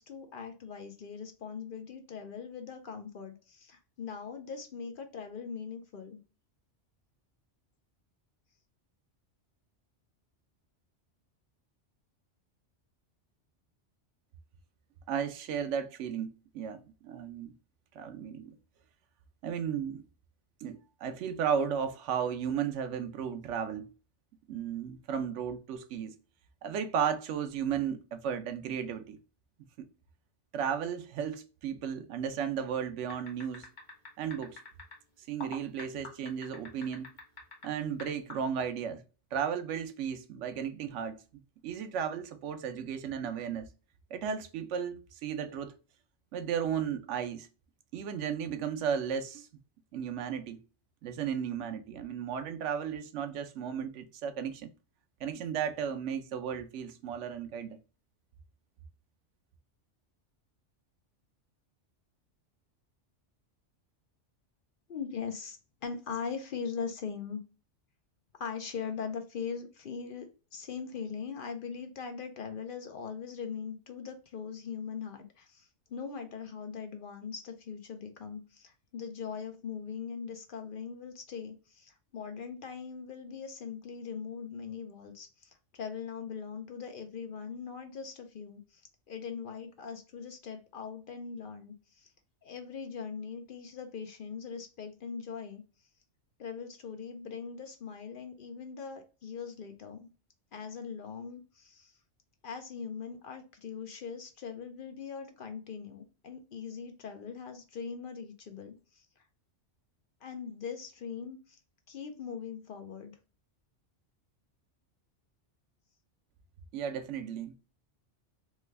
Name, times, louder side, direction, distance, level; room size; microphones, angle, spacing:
voice 1, 0.0-6.2 64.9-67.4 68.4-88.8 89.1-92.1 92.4-95.6 96.4-100.1 100.5-101.9 102.4-109.2 110.2-111.6 111.9-113.1, left 6 dB, 60° left, 0.6 m, -41 dB
voice 2, 15.1-17.5 17.9-18.6 19.4-20.0 20.6-23.9 24.5-26.1 26.6-29.2 29.8-29.9 30.5-33.7 34.2-34.6 35.3-37.1 37.6-39.0 39.3-43.7 44.1-45.7 46.3-47.5 47.9-49.5 49.9-50.6 51.0-54.7 55.2-57.8 116.7-117.5, right 7 dB, 85° right, 0.9 m, -34 dB
sound 1, 33.1-34.9 35.4-37.7 38.0-38.3, left 3 dB, 40° left, 1.2 m, -44 dB
3.3 x 2.2 x 3.1 m
omnidirectional pair, 1.2 m